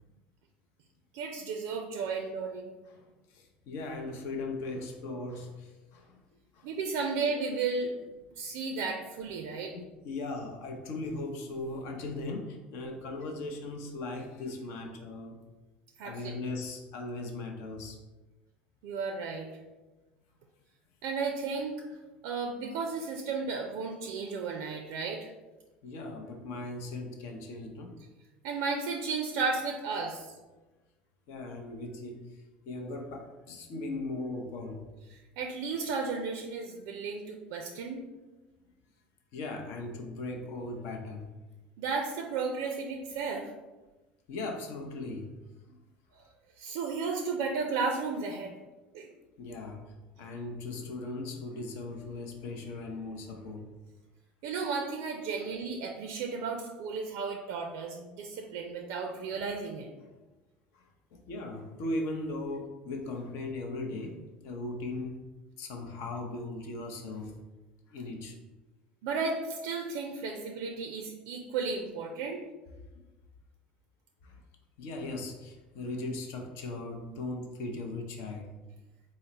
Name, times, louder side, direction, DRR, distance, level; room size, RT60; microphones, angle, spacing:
voice 1, 1.1-2.7 6.6-8.1 8.4-9.7 16.0-16.3 18.8-19.5 21.0-21.7 22.2-25.3 28.4-30.3 35.4-38.0 41.8-43.5 46.2-46.3 46.6-48.5 48.9-49.1 54.4-59.9 69.0-72.4, right 4 dB, 60° right, 2 dB, 0.4 m, -34 dB
voice 2, 2.9-6.2 6.5-6.7 9.7-15.4 16.0-18.0 25.8-27.9 31.3-34.8 39.3-41.3 44.3-45.3 45.7-45.8 49.4-53.7 60.7-65.2 65.6-67.3 67.9-68.4 74.2-74.4 74.8-78.5, left 2 dB, 60° left, 4 dB, 0.6 m, -38 dB
3.9 x 2.0 x 4.1 m, 1.1 s
figure-of-eight pair, 65°, 5 cm